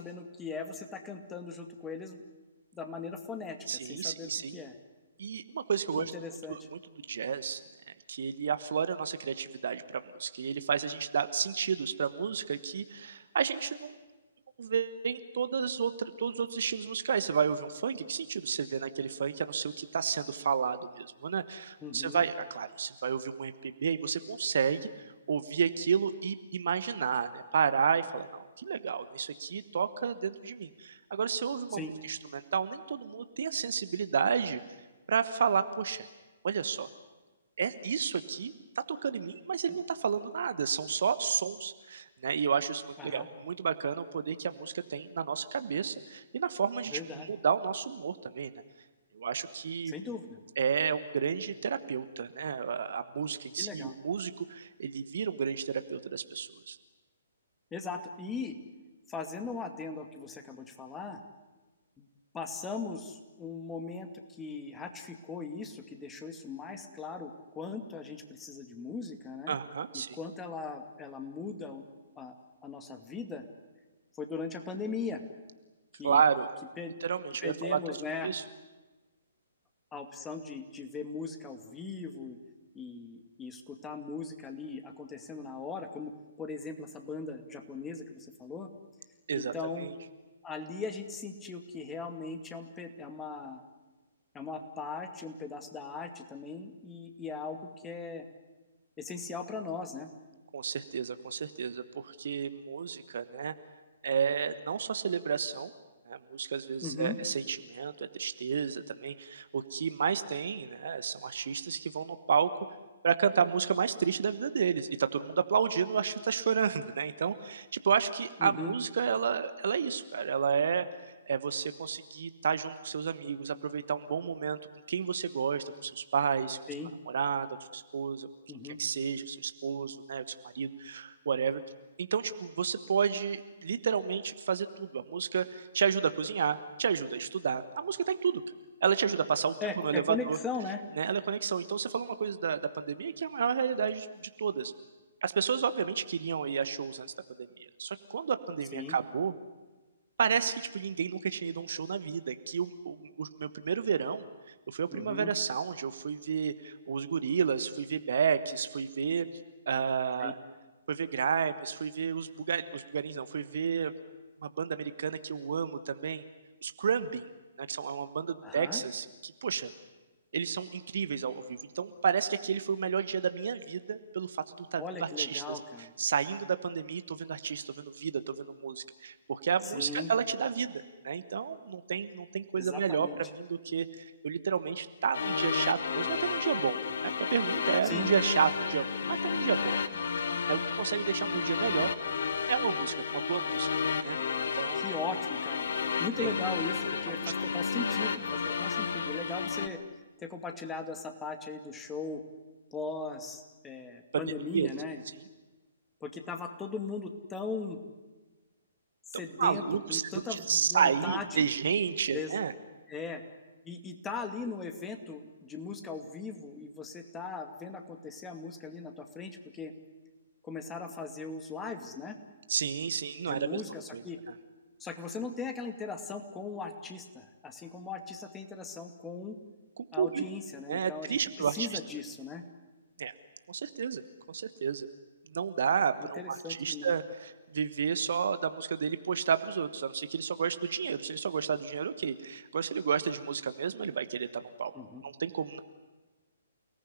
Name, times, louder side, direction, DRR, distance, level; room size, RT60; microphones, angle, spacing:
voice 1, 0.0-2.2 2.7-4.3 4.5-4.7 6.0-6.6 21.8-22.2 31.7-31.9 39.7-39.8 43.0-43.3 46.9-47.3 49.8-50.4 53.6-53.9 57.7-58.6 59.1-61.2 62.0-62.1 62.3-69.6 69.9-71.9 72.2-72.3 72.6-73.4 74.1-75.2 76.0-76.2 76.8-77.0 77.4-78.3 79.9-82.4 82.7-86.1 86.4-88.7 89.3-89.9 90.4-93.6 94.3-98.3 99.0-100.1 106.8-107.2 118.4-118.7 126.7-126.9 128.5-128.8 139.6-140.8 148.7-149.0 154.9-155.3 160.2-160.3 168.4-168.8 174.8-175.9 179.6-180.1 182.6-183.2 187.8-188.1 194.8-195.6 196.0-199.8 200.2-202.2 202.7-205.0 206.0-207.8 209.1-211.5 212.1-212.6 212.9-213.2 213.6-219.7 220.4-222.2 223.3-224.2 224.8-229.4 229.9-232.4 236.1-237.0 244.7-245.0, left 4 dB, 10° left, 5 dB, 2.4 m, -39 dB
voice 2, 3.7-4.6 5.2-6.1 6.5-6.8 7.1-7.6 8.1-13.9 14.6-34.6 35.1-36.1 36.4-36.9 37.6-38.5 38.9-48.5 49.1-49.9 50.6-56.8 69.5-70.2 76.0-76.5 77.0-78.0 78.2-78.4 89.3-89.9 100.5-103.5 104.0-105.7 106.1-112.6 113.0-120.8 121.3-124.6 124.9-126.6 127.1-128.3 128.8-131.6 132.0-138.4 138.8-140.4 141.0-144.1 144.4-144.7 145.2-147.1 147.4-149.3 150.2-154.3 154.7-159.3 159.7-160.3 160.9-163.9 164.4-166.2 166.6-167.3 167.6-169.7 170.3-175.6 176.0-189.8 190.5-191.9 192.5-193.7 194.0-194.2 194.5-194.8 196.2-196.3 197.2-197.3 204.1-204.2 204.5-204.7 209.1-210.0 210.3-212.5 222.5-223.6 223.9-224.0 230.0-230.2 230.7-231.8 233.0-233.1 233.5-234.0 234.3-234.9 235.3-244.7 245.0-245.6, right 7 dB, 55° right, 12 dB, 1.2 m, -31 dB
sound 1, 185.1-199.7, left 6 dB, 55° left, 1.6 m, -32 dB
29.0 x 19.0 x 9.8 m, 1.2 s
figure-of-eight pair, 125°, 0 cm